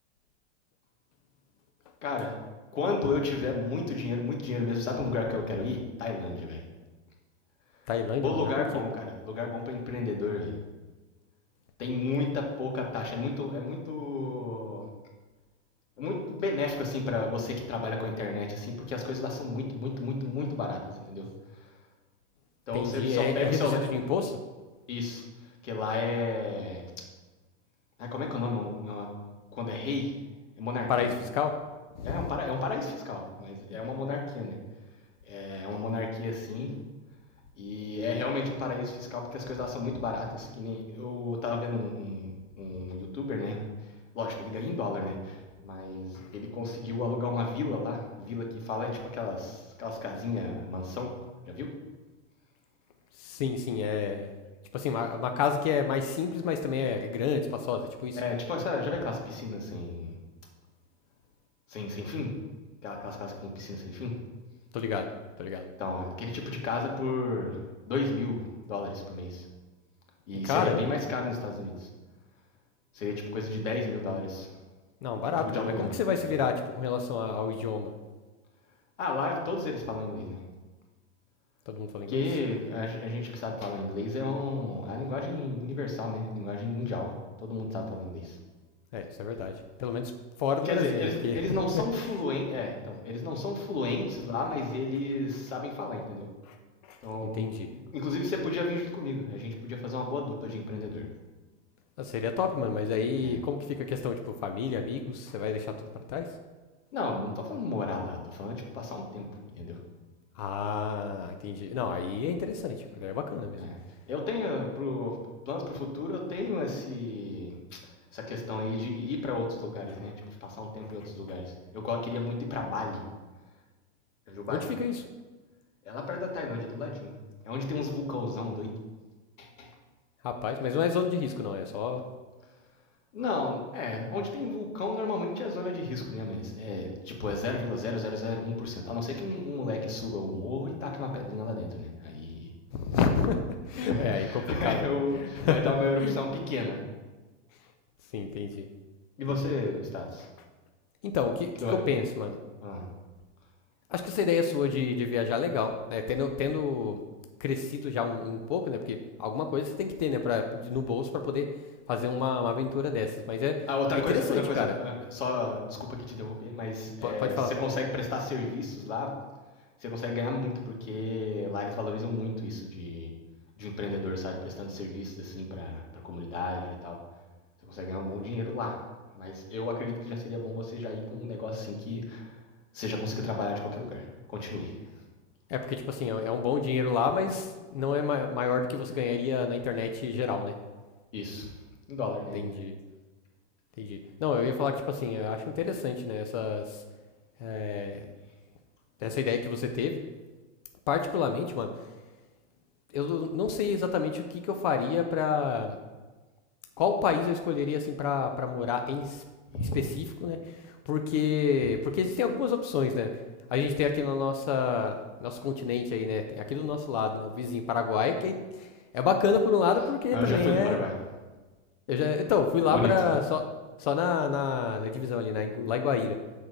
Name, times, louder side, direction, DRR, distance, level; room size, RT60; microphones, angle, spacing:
voice 1, 2.0-2.3 2.7-6.6 8.2-10.6 11.8-14.9 16.0-21.3 21.5-21.7 22.7-23.8 24.9-27.0 28.0-29.1 29.5-30.1 30.6-31.2 32.0-34.6 35.3-36.8 37.6-51.1 51.5-51.7 58.1-60.2 61.7-62.3 62.8-64.1 65.8-69.5 70.3-71.9 72.9-74.5 75.2-75.9 76.2-76.4 79.0-80.4 82.1-87.1 87.4-88.4 90.6-96.3 97.0-101.1 103.2-103.4 106.9-109.3 109.6-109.8 113.6-113.8 114.1-115.2 115.5-117.8 118.1-123.1 124.3-124.7 125.9-127.1 127.4-128.7 129.4-129.7 133.1-142.5 143.8-146.8 149.2-150.3 151.6-151.8 152.6-152.9 163.7-169.1 169.8-173.1 173.6-177.0 177.6-178.8 179.1-182.4 182.7-184.9 191.1-191.5 191.9-192.6 209.5-209.8 211.6-211.7 220.1-220.9 222.7-222.9, left 3 dB, 80° left, 1 dB, 2.0 m, -33 dB
voice 2, 7.9-8.5 22.7-24.4 30.9-31.5 32.0-32.1 46.1-46.3 53.2-54.3 54.7-58.2 64.7-65.1 65.4-65.7 70.4-70.8 75.0-77.9 81.7-82.2 88.9-89.5 89.8-90.1 90.4-91.4 91.7-91.8 96.5-96.6 96.9-97.0 97.2-97.7 102.0-106.3 110.4-113.7 124.5-125.0 130.2-132.0 142.7-143.4 143.7-144.3 144.6-144.8 145.2-145.6 146.0-146.2 148.1-148.7 151.0-151.5 151.9-152.4 153.9-157.0 157.4-161.5 161.9-163.6 163.9-164.8 167.0-167.5 185.5-190.5 192.3-192.8 193.8-196.8 197.4-198.1 199.0-200.0 200.9-201.7 202.9-205.8 206.8-209.2 210.0-210.4 210.9-213.1 213.5-218.7 218.9-220.8 221.9-223.4 223.8-226.2, left 6 dB, 35° left, 6 dB, 0.4 m, -29 dB
6.4 x 4.6 x 6.5 m, 1.2 s
supercardioid pair, 165°, 36 cm